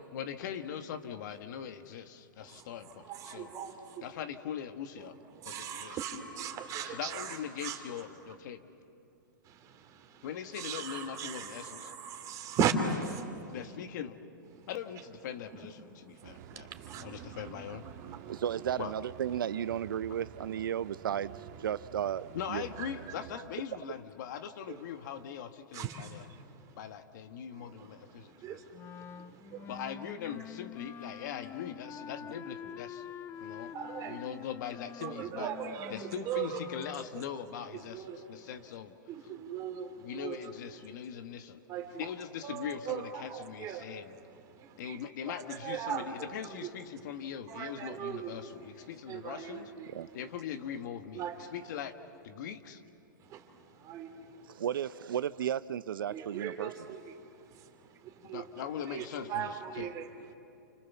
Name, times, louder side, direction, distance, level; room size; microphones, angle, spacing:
voice 1, 0.1-3.5 4.0-5.2 5.4-6.0 6.8-8.6 10.2-11.9 13.5-14.2 14.7-16.7 17.0-17.8 18.8-18.9 22.3-26.2 26.8-28.6 29.7-33.0 33.4-33.7 34.0-35.5 35.9-38.9 40.0-41.6 42.0-44.1 44.8-49.7 50.1-52.0 52.2-52.8 58.3-59.9, left 8 dB, 60° left, 1.6 m, -41 dB
voice 2, 2.4-4.1 5.0-5.1 5.3-7.9 9.4-10.3 10.5-13.5 14.5-14.7 15.8-18.4 22.7-23.3 24.7-25.1 25.7-26.9 27.5-29.7 33.3-34.2 35.0-36.6 37.1-37.2 37.7-38.5 39.1-40.4 41.7-42.1 42.4-46.7 47.5-50.2 51.1-51.5 53.2-54.6 55.2-55.3 56.1-60.3, right 7 dB, 30° right, 2.9 m, -40 dB
sound 1, 16.2-23.4, right 10 dB, 50° right, 1.4 m, -48 dB
voice 3, 18.3-22.6 49.9-50.1 54.5-56.7, right 9 dB, 80° right, 0.5 m, -34 dB
Wind instrument woodwind instrument, 28.7-37.0, left 7 dB, 25° left, 0.7 m, -46 dB
29.5 x 26.0 x 7.2 m
hypercardioid pair, 135°, 11 cm